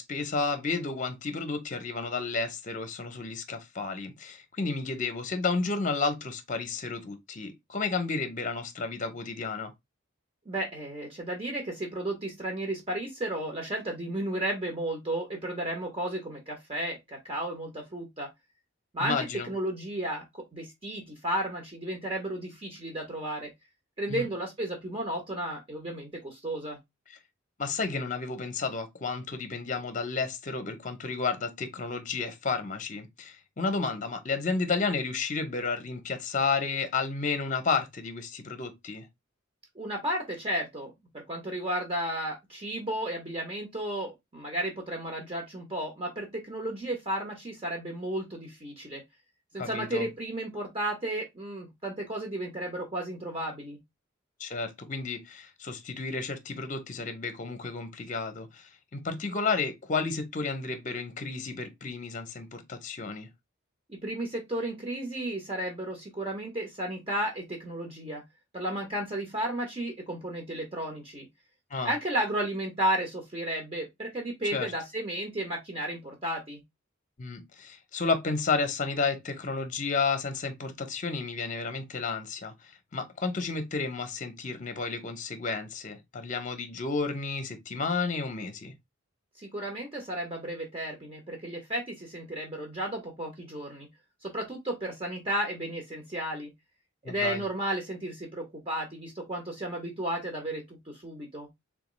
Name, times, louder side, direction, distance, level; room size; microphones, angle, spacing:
voice 1, 0.0-9.7 19.0-19.5 24.1-24.3 27.6-39.1 49.6-50.1 54.4-63.3 71.7-71.9 74.5-74.7 77.2-88.7 97.0-97.4, left 4 dB, 40° left, 0.7 m, -32 dB
voice 2, 10.5-18.3 18.9-19.2 19.5-23.5 24.0-26.8 39.7-49.0 49.5-53.8 63.9-68.2 68.5-71.3 71.8-76.6 89.4-93.9 94.2-96.5 97.0-101.5, right 1 dB, 30° right, 0.9 m, -33 dB
3.6 x 3.0 x 3.0 m
head